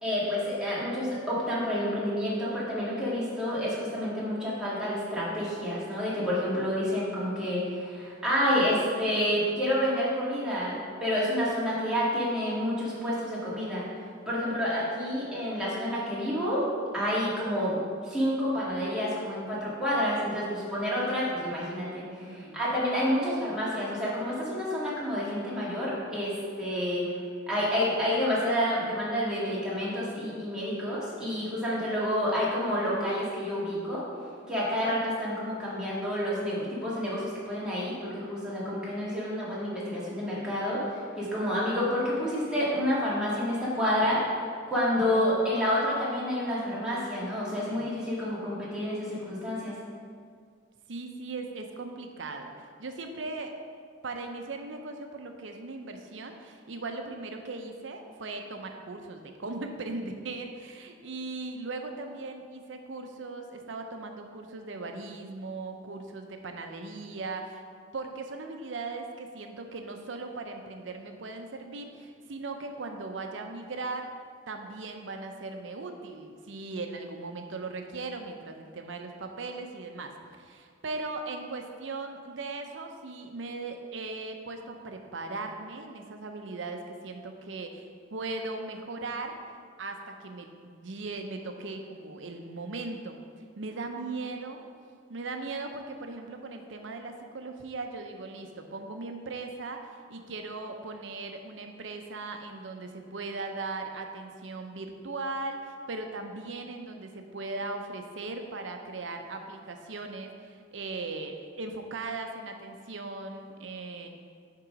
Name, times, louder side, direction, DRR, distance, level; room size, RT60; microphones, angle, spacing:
voice 1, 0.0-13.8 14.3-16.6 16.9-17.8 18.0-27.1 27.5-34.0 34.5-44.4 44.7-49.8, equal, 5° right, -9 dB, 1.8 m, -29 dB
voice 2, 22.3-22.6 34.4-34.5 41.2-41.5 47.7-47.9 50.9-52.5 52.8-53.5 54.0-67.6 67.9-74.1 74.5-89.4 89.8-93.2 93.6-94.6 95.1-114.1, right 3 dB, 80° right, 4 dB, 0.7 m, -38 dB
7.6 x 3.8 x 5.1 m, 2.1 s
head